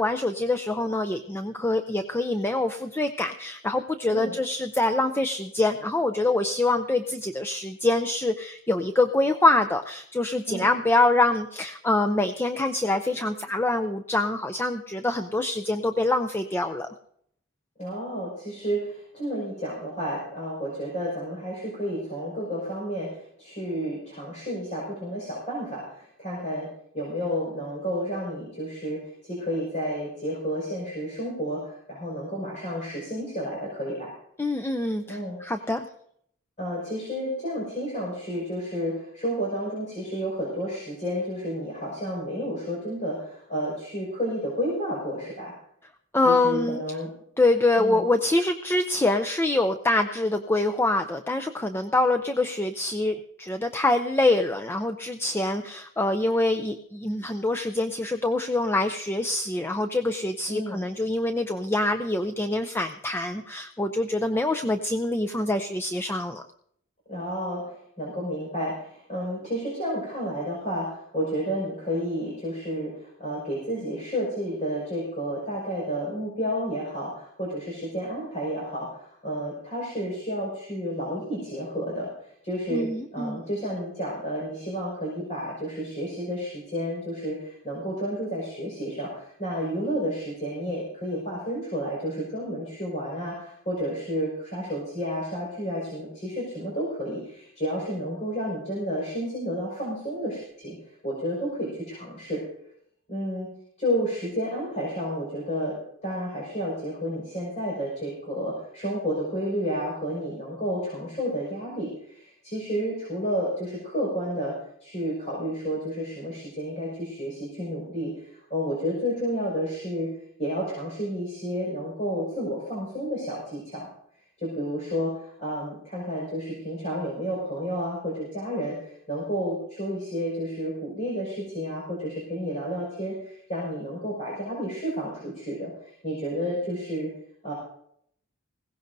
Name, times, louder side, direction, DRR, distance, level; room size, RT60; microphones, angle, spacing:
voice 1, 0.0-16.9 34.4-35.9 46.1-46.8 47.4-66.4 82.7-83.4, left 2 dB, 10° left, 6 dB, 0.5 m, -25 dB
voice 2, 17.8-26.7 26.9-34.1 35.1-35.4 36.6-45.5 46.2-47.1 47.8-48.0 60.5-60.8 67.1-100.8 101.0-102.4 103.1-103.5 103.8-114.5 114.8-120.1 120.4-123.9 124.4-137.1 137.4-137.5, equal, 35° left, -3 dB, 5.3 m, -31 dB
20.5 x 17.0 x 2.7 m, 0.69 s
head